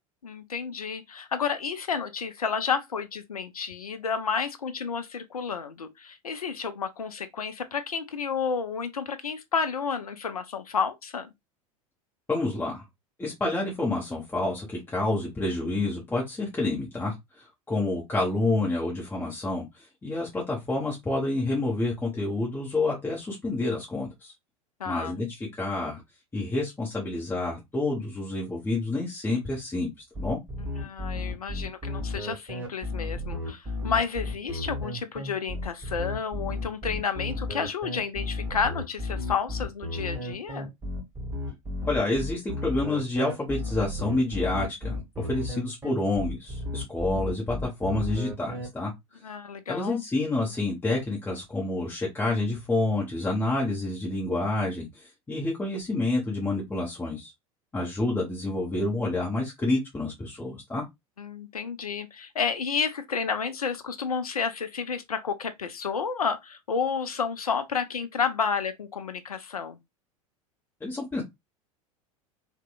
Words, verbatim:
Entendi. Agora, e se a notícia ela já foi desmentida, mas continua circulando? Existe alguma consequência para quem criou ou então para quem espalhou a informação falsa? Vamos lá. Espalhar informação falsa que cause prejuízo pode ser crime, tá? Como calúnia ou difamação, e as plataformas podem remover conteúdos ou até suspender as contas. Mas Tá. identificar e responsabilizar todos os envolvidos nem sempre é simples, tá bom? Ah, eu imagino que não seja simples mesmo. Mas existe algum tipo de orientação ou então um treinamento que ajude a identificar notícias falsas no dia a dia? Olha, existem programas de alfabetização midiática oferecidos por O N Gs, escolas e plataformas digitais, tá? Ah, Elas legal. ensinam, assim, técnicas como checagem de fontes, análises de linguagem e reconhecimento de manipulações. Ajuda a desenvolver um olhar mais crítico nas pessoas, tá? Hum, entendi. É, e esses treinamentos, eles costumam ser acessíveis para qualquer pessoa ou são só para quem trabalha com comunicação? Eles são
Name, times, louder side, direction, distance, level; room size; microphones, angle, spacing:
voice 1, 0.2-11.3 24.8-25.2 30.6-40.7 49.2-50.0 61.2-69.8, left 6 dB, 85° left, 0.4 m, -31 dB
voice 2, 12.3-12.8 13.2-24.3 24.8-26.0 26.3-29.9 30.2-30.4 41.8-48.9 49.7-57.3 57.7-60.8 70.8-71.2, left 2 dB, 10° left, 0.8 m, -28 dB
sound 1, 30.1-48.7, left 2 dB, 10° right, 1.1 m, -33 dB
2.9 x 2.0 x 2.2 m
figure-of-eight pair, 80°, 18 cm